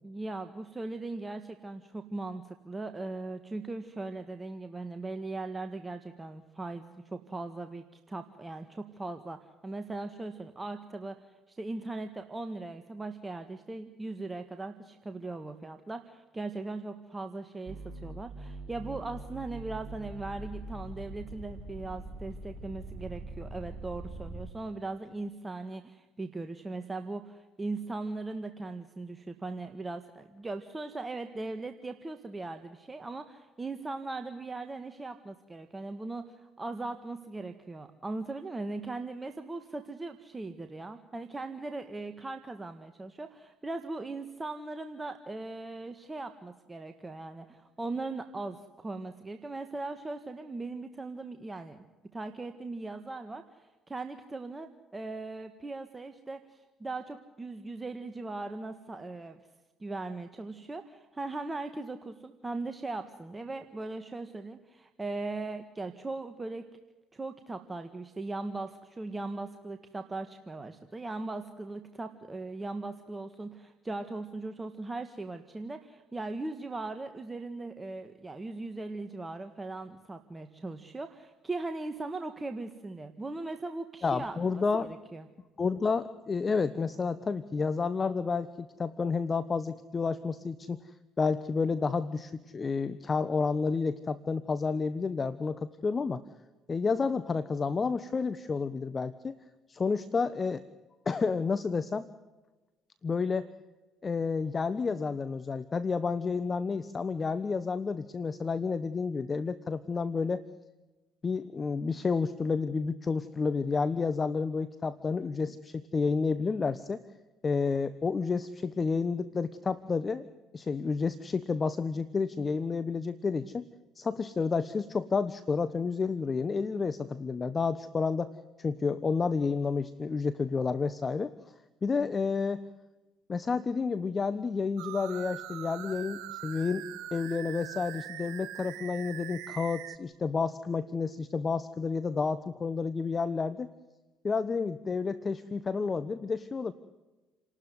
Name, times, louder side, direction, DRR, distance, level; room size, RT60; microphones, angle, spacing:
voice 1, 0.0-51.8 52.1-59.4 59.8-66.7 67.1-85.3, right 2 dB, 20° right, 7 dB, 1.7 m, -39 dB
sound 1, 17.7-24.5, right 2 dB, 40° right, 5.4 m, -43 dB
voice 2, 84.0-84.9 85.6-90.9 91.2-96.2 96.7-99.4 99.7-100.6 101.1-102.1 103.0-103.5 104.0-110.4 111.2-117.0 117.4-120.2 120.5-123.7 124.0-131.3 131.8-132.6 133.3-136.8 137.1-143.7 144.2-146.7, left 4 dB, 35° left, 14 dB, 1.1 m, -30 dB
sound 2, 134.8-140.0, right 14 dB, 80° right, 1.0 m, -42 dB
29.0 x 12.5 x 9.6 m, 1.1 s
hypercardioid pair, 60°, 0 cm